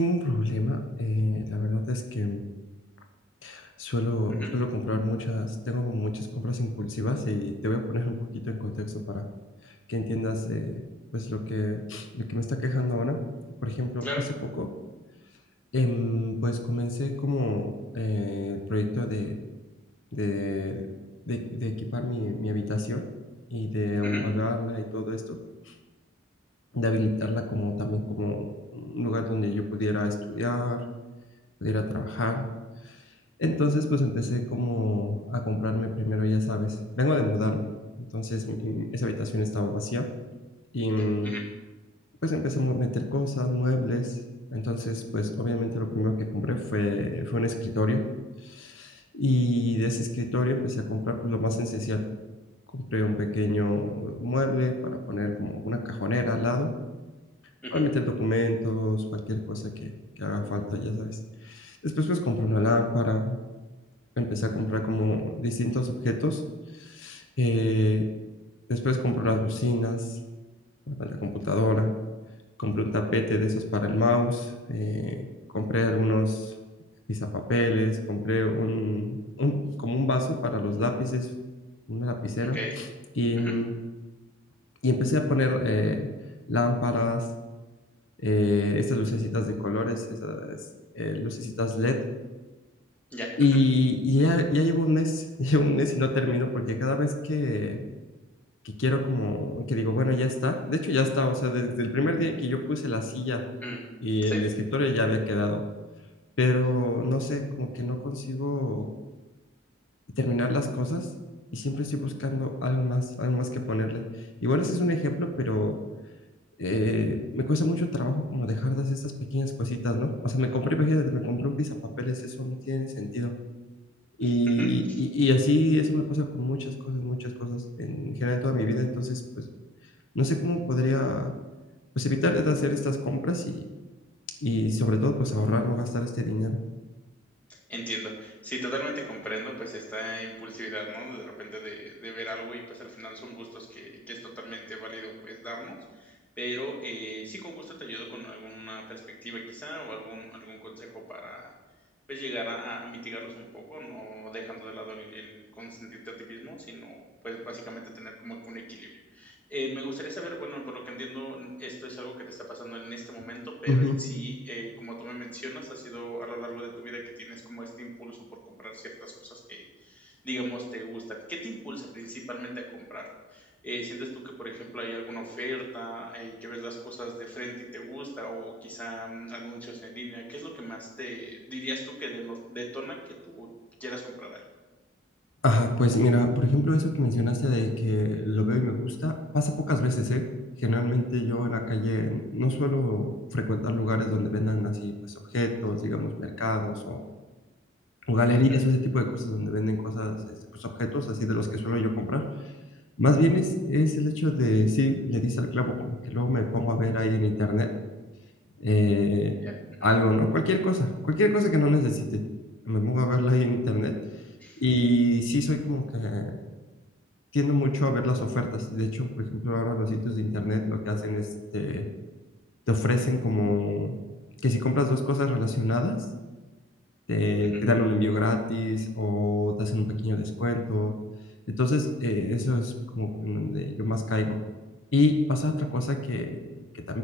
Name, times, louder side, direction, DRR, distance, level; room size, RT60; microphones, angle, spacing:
voice 1, 0.0-2.5 3.4-8.2 8.4-9.3 9.9-10.8 11.1-13.3 13.6-14.1 14.6-14.7 15.7-19.4 20.1-20.9 21.3-23.0 23.5-25.4 25.7-25.8 26.7-30.8 31.6-32.4 33.4-37.7 38.0-40.1 40.7-41.3 42.2-44.2 44.5-48.0 48.4-52.0 52.7-56.7 57.7-59.9 60.2-61.2 61.4-63.4 64.2-66.4 66.8-68.1 68.7-70.2 70.9-71.9 72.6-75.3 75.5-76.5 77.1-81.3 81.9-82.6 83.2-83.7 84.8-86.1 86.5-87.3 88.2-90.6 90.9-92.0 93.4-97.8 98.6-103.4 104.0-105.6 106.4-108.9 110.2-111.1 111.5-114.1 114.4-115.8 116.6-121.7 122.0-123.3 124.2-129.4 130.1-131.3 132.0-133.6 134.4-136.6 163.7-164.0 185.4-190.2 190.6-197.0 198.1-202.2 203.0-207.7 208.6-209.4 209.8-212.2 212.7-213.9 214.6-216.4 217.3-221.3 221.5-221.8 222.7-224.0 224.4-226.0 227.1-230.9 231.6-234.4 234.9-237.0, left 1 dB, 80° left, 5 dB, 1.1 m, -26 dB
voice 2, 40.9-41.4 57.6-57.9 82.5-82.8 83.4-83.6 93.1-93.6 103.6-103.8 104.2-104.4 124.2-124.3 124.6-124.7 137.5-151.5 152.1-183.5 183.8-184.4 198.5-198.6 209.4-209.5 209.8-209.9 214.4-214.6 227.4-227.6, equal, 10° left, -2 dB, 1.9 m, -38 dB
9.3 x 6.8 x 6.9 m, 1.2 s
head